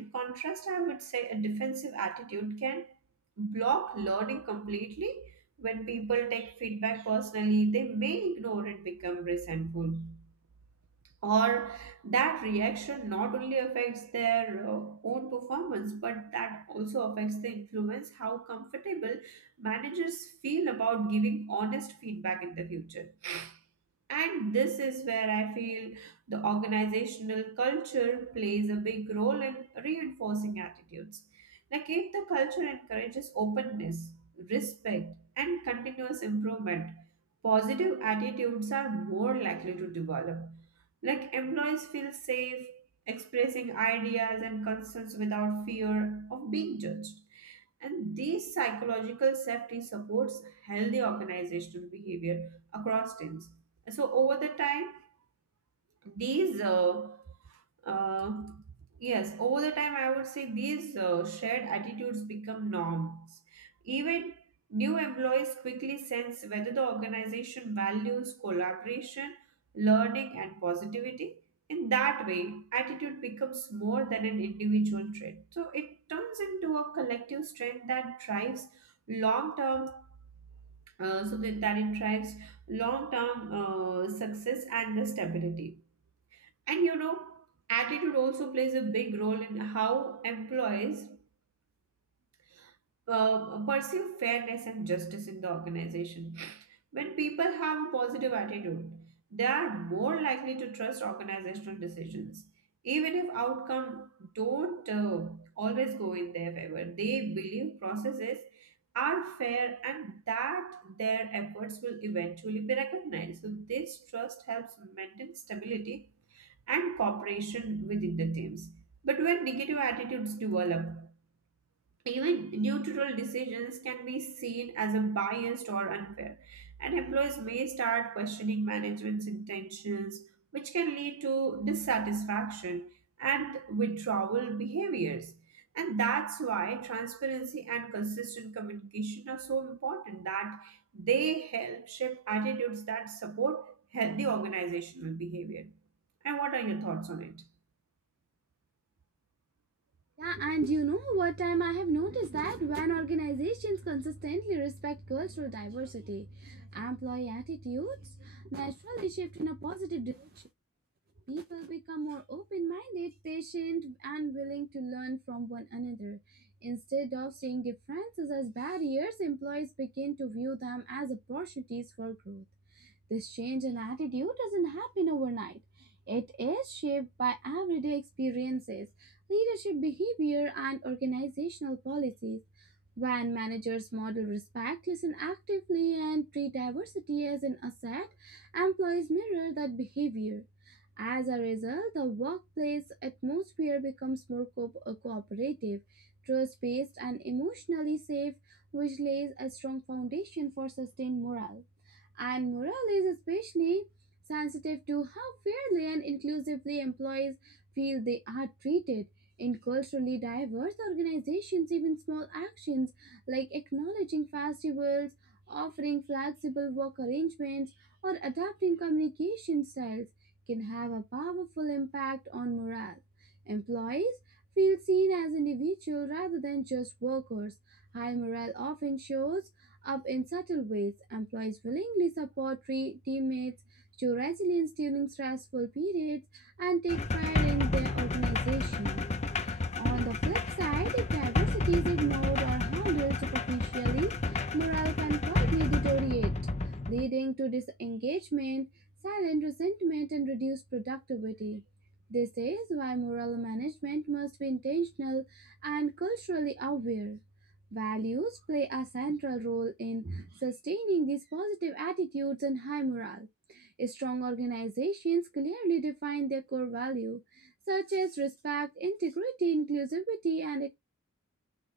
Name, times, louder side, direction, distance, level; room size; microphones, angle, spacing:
voice 1, 0.0-2.9 3.4-10.2 11.2-23.6 24.1-37.0 37.4-40.6 41.0-53.5 53.9-55.1 56.1-57.2 57.5-58.6 59.0-64.4 64.7-69.4 69.7-71.4 71.7-80.1 81.0-85.8 86.3-91.2 92.5-92.7 93.1-102.4 102.8-118.8 119.0-121.1 122.1-145.7 146.2-147.5, right 5 dB, 90° right, 0.5 m, -32 dB
voice 2, 150.2-160.4 161.3-172.4 172.7-182.7 183.0-203.9 204.3-209.0 209.4-215.1 215.5-217.7 218.0-220.1 220.5-224.2 224.6-229.4 229.8-239.0 239.4-246.3 246.6-248.7 249.0-251.6 252.1-257.2 257.7-270.8, right 4 dB, 45° right, 0.6 m, -33 dB
sound 1, 236.9-247.1, left 2 dB, 30° left, 0.7 m, -31 dB
6.5 x 4.2 x 3.7 m
head